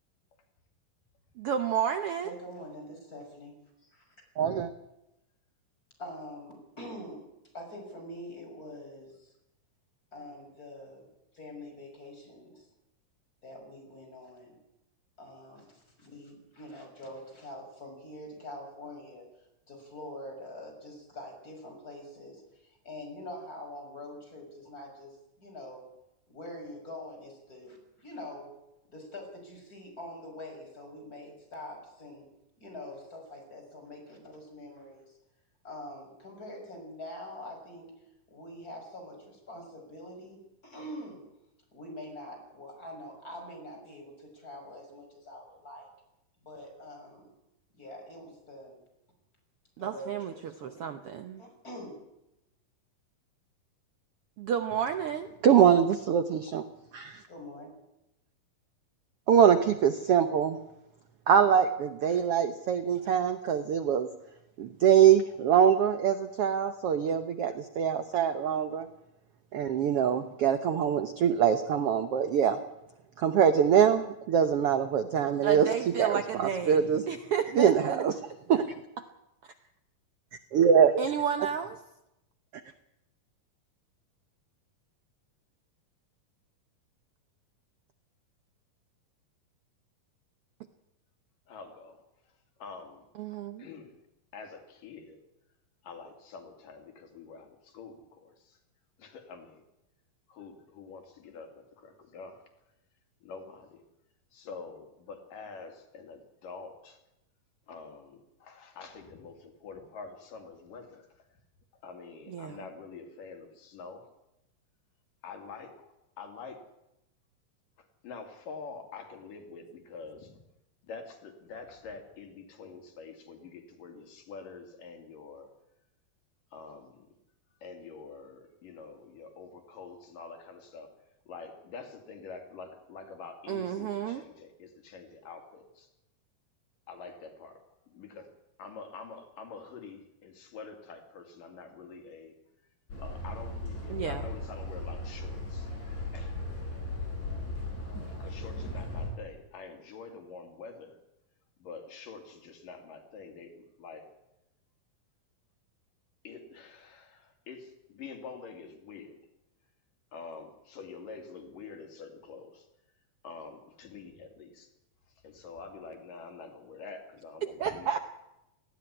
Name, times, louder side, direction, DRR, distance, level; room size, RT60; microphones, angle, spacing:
voice 1, 1.4-2.3 49.8-51.4 54.4-55.3 75.4-78.0 78.5-78.6 81.0-81.8 93.2-93.7 112.3-112.6 133.5-134.2 143.9-144.2 167.6-168.0, right 8 dB, 85° right, 8 dB, 1.2 m, -31 dB
voice 2, 2.2-3.6 3.8-4.1 6.0-7.3 7.5-9.3 10.1-11.1 11.3-12.6 13.4-14.6 15.2-19.3 19.7-25.9 26.3-28.5 28.9-32.3 32.6-35.2 35.6-37.9 38.3-41.3 41.7-45.9 46.4-47.3 47.7-48.8 49.8-50.9 51.4-52.0 57.3-57.7, left 1 dB, 25° left, 2 dB, 6.5 m, -45 dB
voice 3, 4.4-4.7 55.4-56.6 56.9-57.2 59.3-60.6 61.3-64.1 64.6-68.9 69.5-72.6 73.2-75.7 76.0-77.0 77.5-78.1 78.5-78.6 80.5-80.9, right 8 dB, 65° right, 9 dB, 1.5 m, -23 dB
voice 4, 91.5-92.0 92.6-93.1 93.6-93.9 94.3-95.2 95.8-98.6 99.0-99.6 100.3-102.4 103.2-103.8 104.3-107.0 107.7-111.1 111.8-114.1 115.2-115.9 116.2-116.6 117.8-120.4 120.8-125.5 126.5-127.1 127.6-130.9 131.3-135.9 136.9-137.5 137.9-138.3 138.6-142.3 143.0-145.7 146.1-146.3 148.2-151.0 151.6-154.1 156.2-159.2 160.1-162.7 163.2-164.7 165.2-167.9, left 5 dB, 75° left, 4 dB, 4.1 m, -46 dB
sound 1, 142.9-149.1, left 2 dB, 55° left, 8.1 m, -37 dB
19.0 x 15.5 x 9.8 m, 0.89 s
omnidirectional pair, 3.9 m